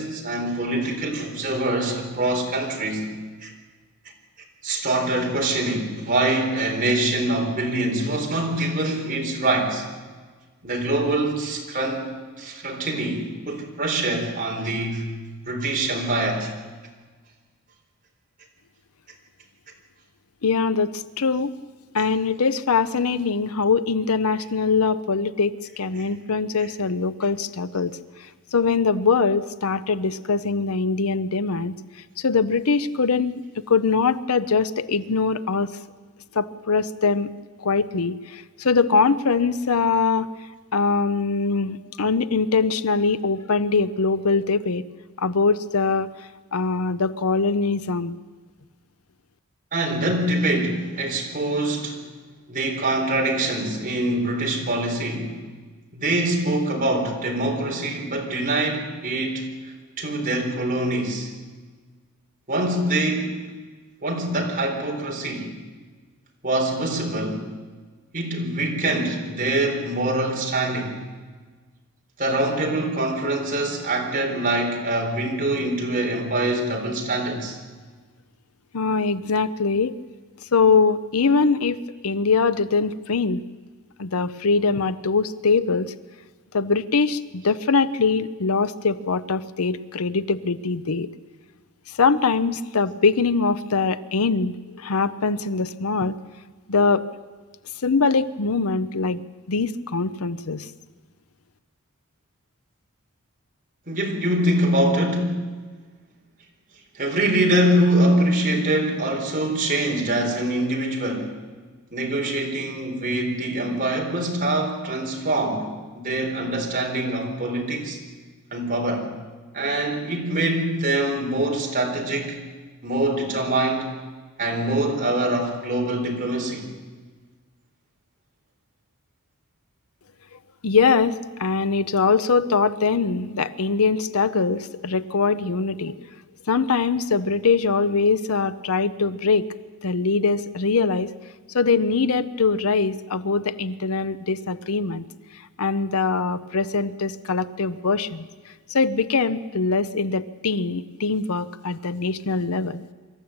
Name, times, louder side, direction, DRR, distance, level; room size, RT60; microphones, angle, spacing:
voice 1, 0.0-3.1 3.4-3.5 4.6-9.8 10.6-12.1 12.4-15.1 15.5-16.5 49.7-52.0 52.5-55.4 55.9-59.5 60.0-61.3 62.5-63.4 64.0-65.5 66.4-67.4 68.1-71.0 72.2-77.6 103.9-105.4 106.9-111.3 111.9-115.7 115.9-118.0 118.5-119.1 119.5-122.4 122.8-123.9 124.4-126.7, right 1 dB, 40° right, 1 dB, 4.2 m, -24 dB
voice 2, 20.4-21.5 21.9-27.9 28.5-31.7 32.2-33.4 33.7-35.8 36.3-37.3 37.6-40.3 40.7-44.8 45.2-46.1 46.5-48.2 78.7-80.0 80.5-83.4 84.0-85.9 86.5-91.1 92.0-96.2 96.7-97.1 97.8-99.2 99.5-100.7 130.6-135.9 136.5-139.5 139.8-141.1 141.5-145.1 145.6-148.3 148.7-152.8, left 4 dB, 90° left, 15 dB, 0.8 m, -22 dB
24.5 x 14.0 x 8.8 m, 1.4 s
head